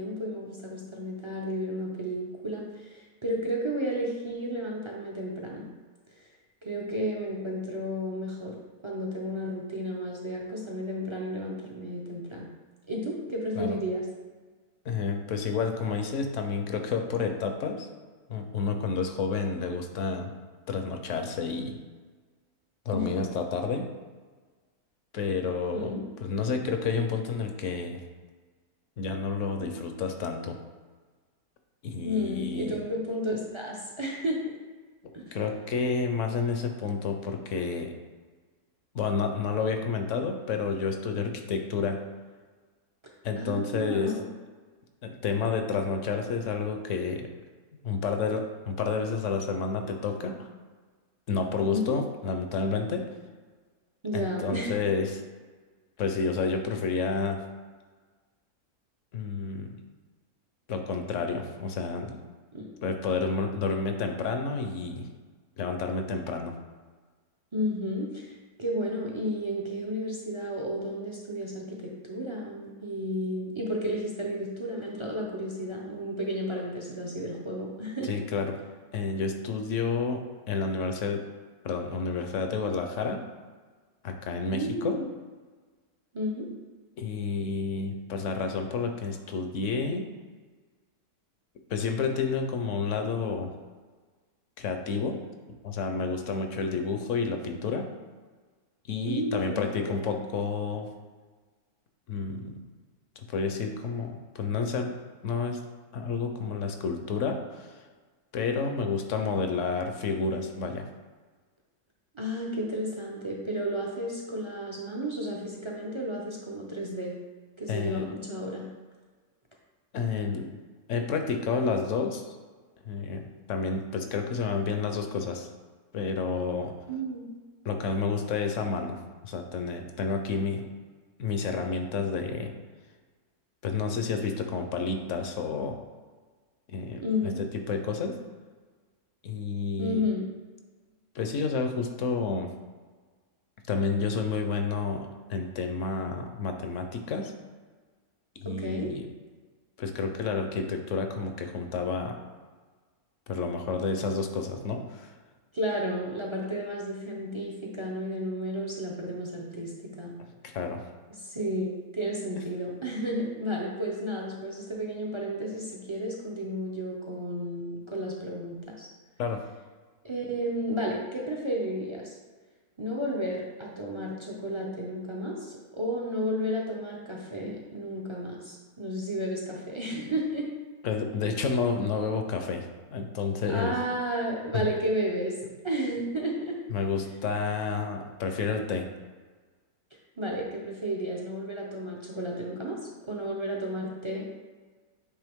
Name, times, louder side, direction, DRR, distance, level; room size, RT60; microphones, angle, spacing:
voice 1, 0.0-5.7 6.1-6.2 6.6-8.6 8.8-12.5 12.9-14.0 22.9-23.2 25.7-26.0 32.0-34.5 35.1-35.4 43.4-44.2 51.7-52.0 54.0-54.7 62.5-62.7 67.5-78.1 84.5-85.1 86.1-86.5 99.1-100.2 112.1-117.1 117.6-118.6 126.9-127.3 137.0-137.4 139.8-140.2 148.4-149.0 155.5-160.2 161.2-168.9 170.0-172.2 172.8-180.5 183.5-185.4 185.6-186.6 190.2-192.8 193.1-194.3, equal, 35° right, -2 dB, 0.4 m, -32 dB
voice 2, 14.8-17.9 18.3-20.3 20.7-21.8 22.9-23.9 25.1-28.0 29.0-30.6 31.8-32.8 35.3-37.9 38.9-42.0 43.2-44.1 45.0-47.3 47.8-50.5 51.3-53.1 54.1-55.2 56.0-57.4 59.1-59.8 60.7-62.2 62.8-65.1 65.6-66.5 78.1-78.6 78.9-81.3 81.6-83.2 84.0-85.0 87.0-90.1 91.7-93.5 94.6-95.2 95.6-97.9 98.9-100.9 102.1-102.6 103.2-104.9 105.2-105.6 105.9-107.8 108.3-110.9 117.7-118.1 119.9-120.5 120.9-122.4 122.9-125.5 125.9-126.7 127.6-129.0 129.2-130.7 131.2-132.5 133.6-135.8 136.7-138.2 139.2-140.0 141.1-142.5 143.7-147.3 148.4-149.1 149.8-152.2 153.3-155.1 160.4-160.8 169.2-169.4 180.8-183.7 184.5-184.7 186.7-188.9, left 5 dB, 60° left, 5 dB, 0.9 m, -30 dB
8.2 x 3.3 x 3.5 m, 1.4 s
omnidirectional pair, 1.6 m